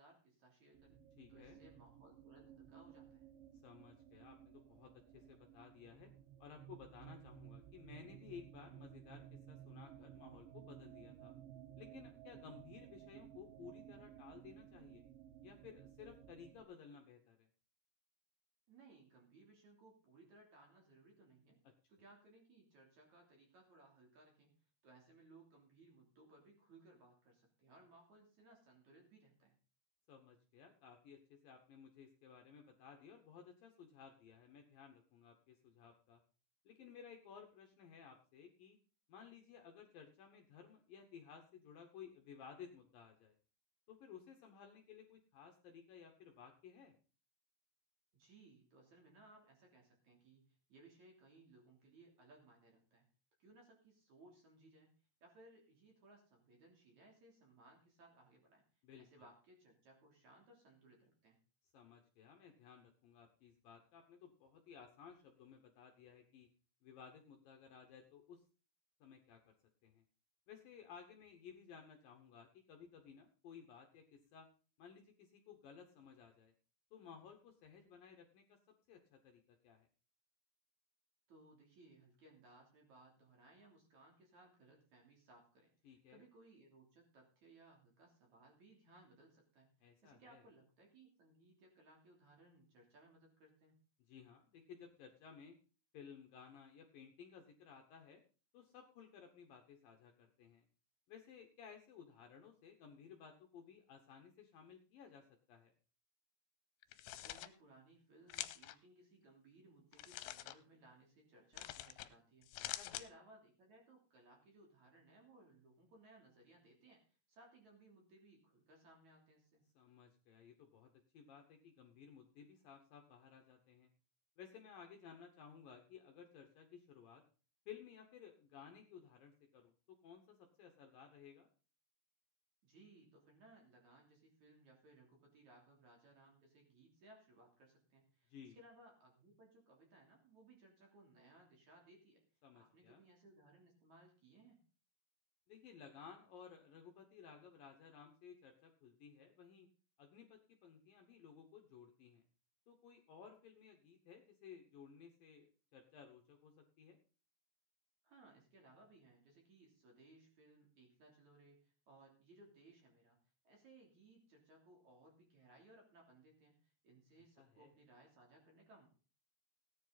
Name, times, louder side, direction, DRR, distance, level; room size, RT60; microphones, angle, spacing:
voice 1, 0.0-1.0 1.3-3.3 18.7-21.6 21.9-24.5 24.8-29.6 48.1-53.1 53.4-54.9 55.2-58.6 59.0-61.4 81.3-89.7 90.0-93.8 107.1-119.7 132.6-142.2 142.5-144.6 158.0-163.2 163.4-168.9, right 2 dB, 45° right, 0 dB, 4.2 m, -64 dB
sound 1, 0.7-16.6, right 11 dB, 90° right, 3.4 m, -57 dB
voice 2, 1.2-1.6 3.6-6.1 6.4-11.3 11.8-15.0 15.4-17.5 30.1-36.2 36.7-38.8 39.1-43.3 43.9-46.9 58.8-59.1 61.7-66.5 66.8-68.4 69.0-69.5 69.8-70.0 70.5-74.5 74.8-76.5 76.9-78.6 78.9-79.9 85.8-86.2 89.8-90.4 94.1-95.6 95.9-98.2 98.5-100.6 101.1-105.7 112.5-113.0 119.8-123.9 124.4-127.2 127.7-129.7 130.0-131.5 138.3-138.6 142.4-143.0 145.5-149.7 150.0-152.2 152.7-157.0 167.4-167.7, left 7 dB, 65° left, 3 dB, 2.5 m, -57 dB
sound 2, 106.8-107.5 108.3-108.8 109.9-110.6 111.6-112.1 112.4-113.1, left 15 dB, 80° left, 3.0 m, -46 dB
17.5 x 9.9 x 4.1 m, 0.37 s
omnidirectional pair, 5.2 m